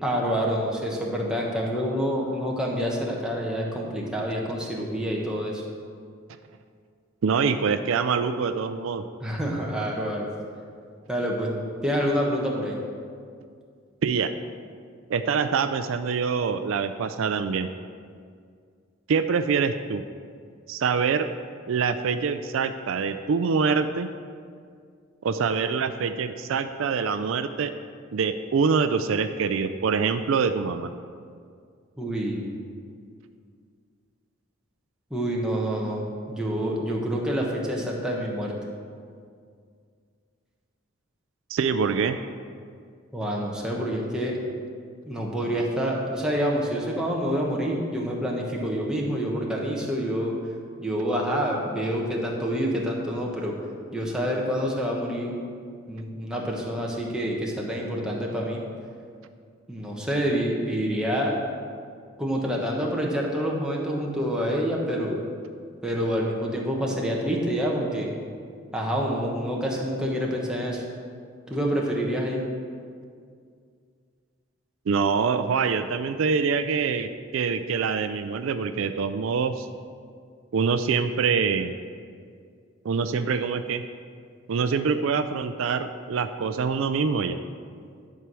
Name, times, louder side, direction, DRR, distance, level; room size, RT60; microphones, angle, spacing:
voice 1, 0.0-5.6 9.2-10.3 11.1-11.5 11.8-12.8 32.0-32.5 35.1-38.5 43.1-44.3 45.0-50.3 50.8-53.5 53.9-55.3 55.9-58.6 59.7-61.4 62.2-65.2 65.8-68.1 68.7-70.8 71.5-72.4, equal, 5° right, -3 dB, 1.2 m, -27 dB
voice 2, 7.2-9.0 14.0-14.3 15.1-17.7 19.1-20.0 20.7-21.3 21.7-24.1 25.2-27.7 28.1-30.9 41.5-42.2 74.9-79.7 80.5-81.7 82.8-83.8 84.5-87.4, right 5 dB, 70° right, 10 dB, 0.4 m, -25 dB
11.5 x 4.6 x 6.2 m, 2.2 s
head